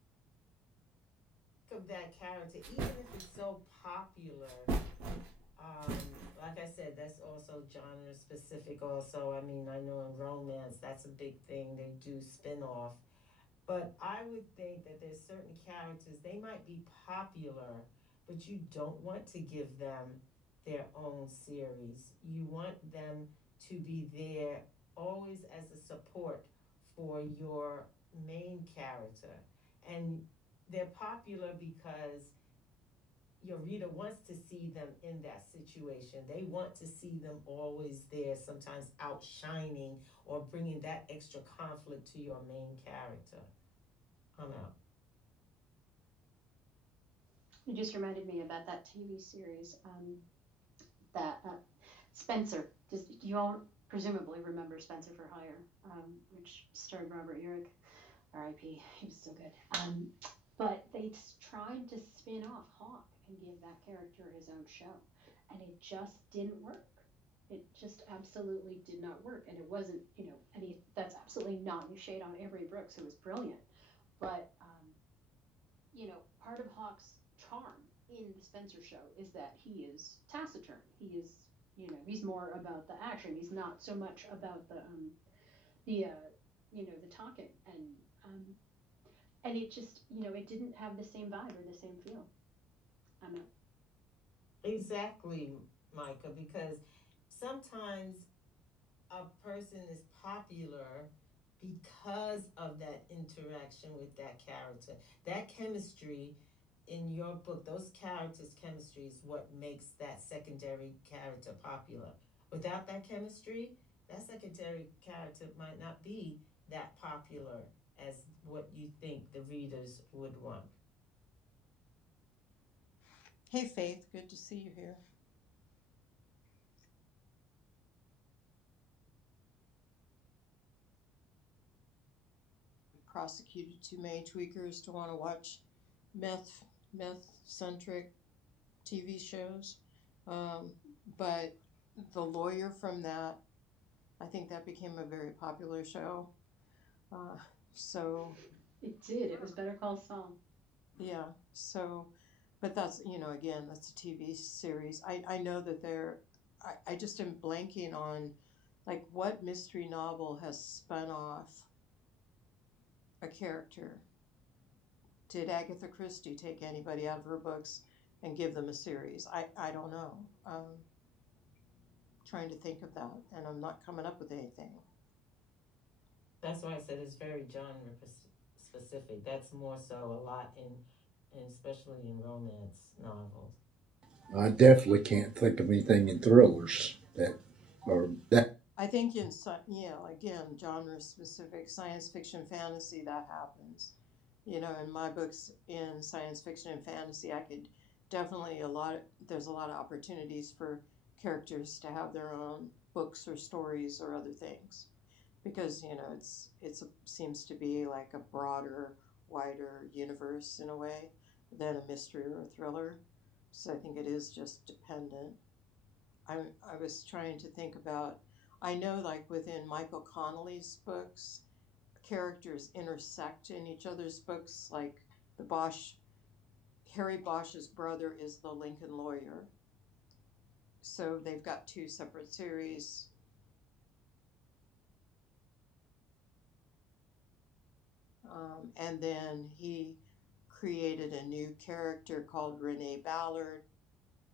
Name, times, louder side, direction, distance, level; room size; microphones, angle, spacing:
voice 1, 1.7-4.7 5.6-13.4 13.7-17.8 18.3-20.2 20.6-23.3 23.6-24.6 25.0-26.4 27.0-27.8 28.1-29.4 29.8-30.2 30.7-32.2 33.4-43.5 44.4-44.7 94.6-95.6 95.9-97.0 97.3-98.2 99.1-101.1 101.6-106.3 106.9-112.1 112.5-113.7 114.1-116.4 116.7-117.7 118.0-120.7 176.4-178.3 178.6-180.8 181.3-183.5, left 4 dB, 45° left, 1.2 m, -45 dB
sound 1, 2.2-2.3 2.6-3.4 4.4-5.5 5.8-6.5, right 2 dB, 85° right, 0.7 m, -40 dB
voice 2, 47.5-50.2 51.1-53.6 53.9-66.8 67.5-74.9 75.9-81.4 81.8-86.3 86.7-88.5 89.1-92.3 93.2-93.4 148.3-148.5 148.8-150.3, right 3 dB, 55° right, 0.9 m, -45 dB
voice 3, 123.0-125.0 133.1-135.6 136.1-136.6 136.9-138.1 138.9-139.7 140.3-141.5 142.0-143.4 144.2-146.3 147.1-148.6 151.0-152.1 152.6-156.2 156.6-158.3 158.9-161.6 163.2-164.0 165.3-170.8 172.3-174.8 188.8-193.9 194.5-197.7 198.1-200.8 201.2-202.7 202.9-204.8 205.1-208.9 209.3-211.1 211.5-213.0 213.5-215.3 216.3-218.2 218.6-221.4 222.0-224.9 225.4-225.9 226.9-229.5 230.8-233.1 238.2-239.9 240.5-243.6, left 9 dB, 60° left, 0.5 m, -41 dB
voice 4, 184.3-187.3 187.8-188.4, right 5 dB, 30° right, 0.3 m, -25 dB
3.2 x 2.9 x 2.5 m
cardioid pair, 175°, 3 cm